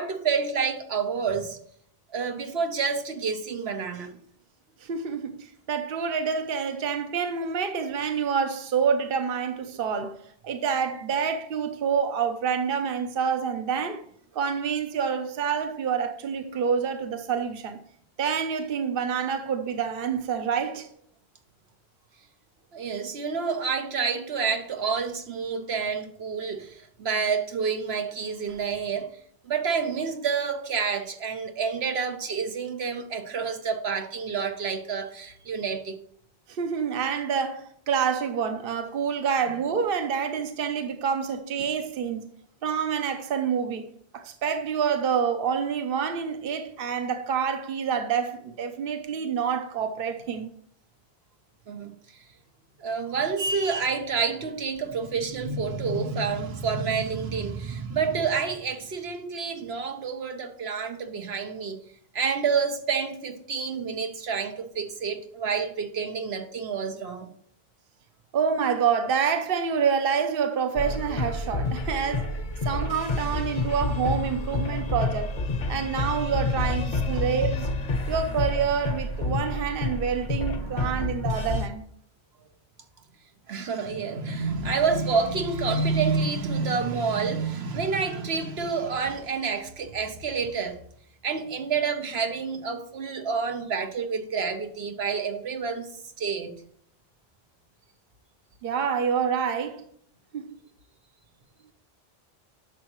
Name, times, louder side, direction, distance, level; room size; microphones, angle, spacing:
voice 1, 0.0-1.6 2.1-4.2 22.7-29.2 29.4-36.0 41.6-41.7 51.7-51.9 52.8-61.8 62.1-67.3 77.1-77.2 80.6-81.0 83.5-90.8 91.2-95.9 96.2-96.5, right 5 dB, 85° right, 1.2 m, -28 dB
voice 2, 4.8-14.0 14.3-17.8 18.2-20.9 36.5-42.2 42.6-43.9 44.1-50.5 68.3-72.3 72.6-75.3 75.7-77.7 78.1-81.8 98.6-99.8 100.3-100.5, right 6 dB, 65° right, 1.0 m, -27 dB
sound 1, 70.8-81.7, left 2 dB, 50° left, 0.9 m, -29 dB
10.5 x 6.4 x 3.0 m
omnidirectional pair, 1.0 m